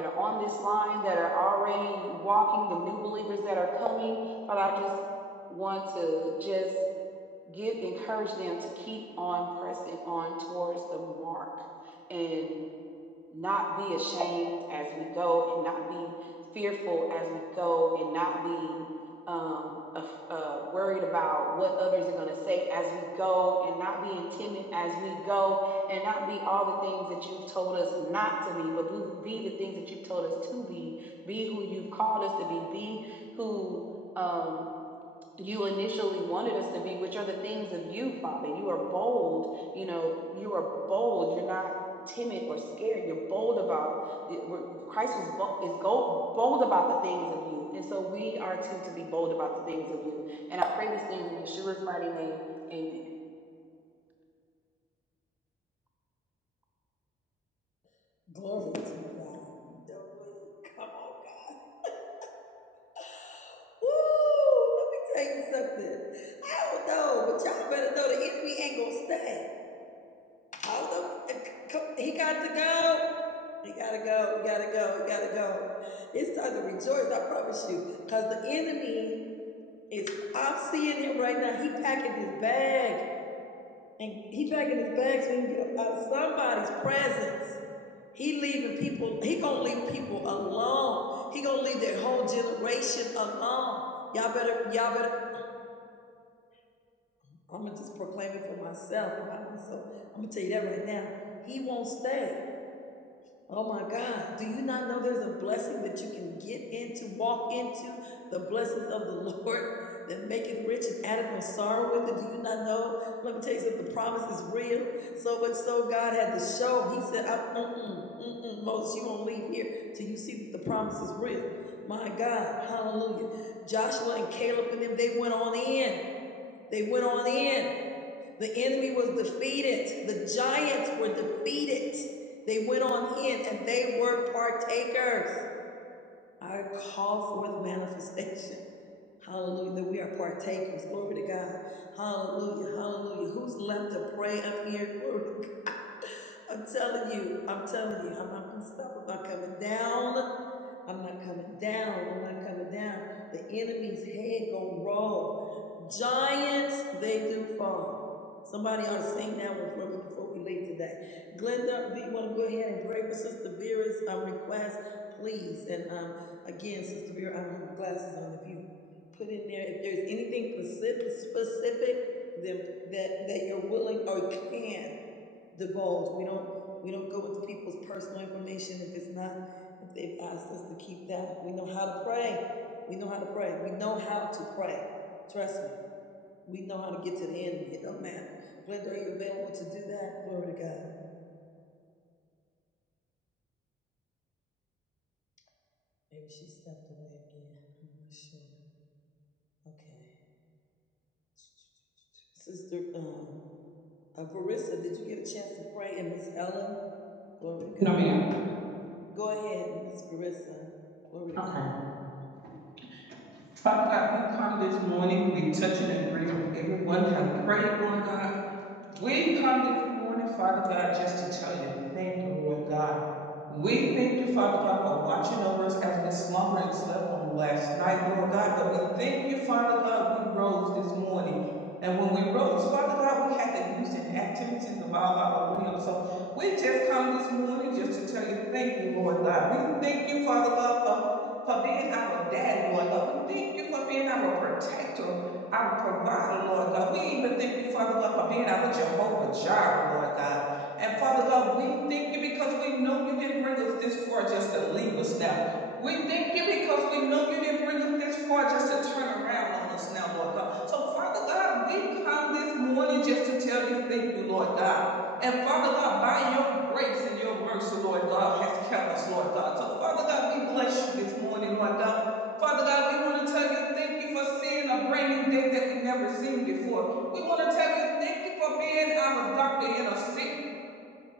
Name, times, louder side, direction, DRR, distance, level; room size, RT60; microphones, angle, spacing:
voice 1, 0.0-4.9 5.5-6.7 7.5-11.5 11.8-12.7 13.3-18.9 19.3-33.8 34.2-34.7 35.4-41.7 42.1-52.4 52.7-53.1, right 1 dB, 10° right, 1 dB, 0.7 m, -31 dB
voice 2, 58.3-61.6 61.8-62.3 63.0-69.4 70.5-73.1 73.6-79.2 79.9-83.0 84.0-87.3 88.2-93.8 94.1-95.1 95.3-95.4 97.5-99.8 100.1-101.1 101.5-102.3 103.5-109.7 110.1-121.4 121.9-126.0 126.7-127.7 128.4-132.1 132.5-135.4 136.4-138.6 139.2-150.3 150.9-153.0 153.3-155.3 155.8-158.0 158.5-166.1 166.4-168.6 169.2-172.0 172.4-174.9 175.5-176.4 176.8-179.4 179.9-180.6 180.9-182.4 182.9-184.8 185.3-185.7 186.5-188.3 188.7-190.9 196.1-196.4 196.7-197.5 197.8-198.4 202.4-203.4 204.1-206.8 207.4-207.9 208.3-208.4 209.2-210.7 211.1-211.6, left 3 dB, 40° left, 4 dB, 0.9 m, -32 dB
voice 3, 207.8-208.2 211.4-211.6 212.9-213.2 213.5-218.3 218.9-223.0 223.5-231.3 231.8-241.0 241.5-245.1 245.5-255.4 255.8-264.8 265.2-271.9 272.4-276.8 277.1-280.3, right 1 dB, 60° right, -3 dB, 1.8 m, -28 dB
9.1 x 5.1 x 4.3 m, 2.6 s
cardioid pair, 75°, 19 cm